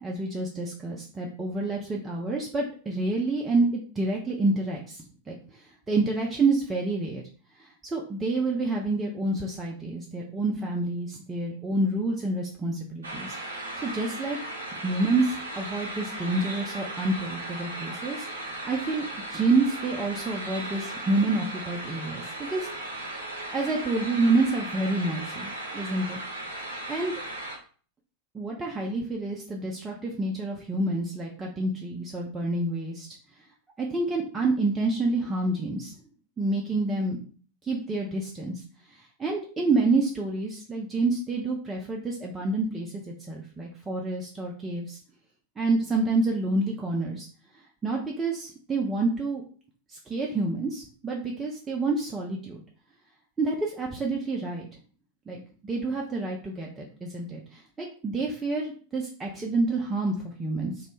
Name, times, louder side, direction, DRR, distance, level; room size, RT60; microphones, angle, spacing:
voice 1, 0.0-5.0 5.3-5.4 5.9-7.2 7.8-13.4 13.8-14.4 14.8-22.7 23.5-26.2 26.9-27.1 28.3-33.1 33.8-35.9 36.4-37.2 37.7-38.5 39.2-45.0 45.6-47.3 47.8-49.4 49.9-52.6 53.4-54.7 55.3-60.7, right 2 dB, 15° right, -1 dB, 0.4 m, -28 dB
sound 1, 13.0-27.6, right 1 dB, 75° right, 0.5 m, -37 dB
2.1 x 2.0 x 3.0 m, 0.42 s
figure-of-eight pair, 90°, 0 cm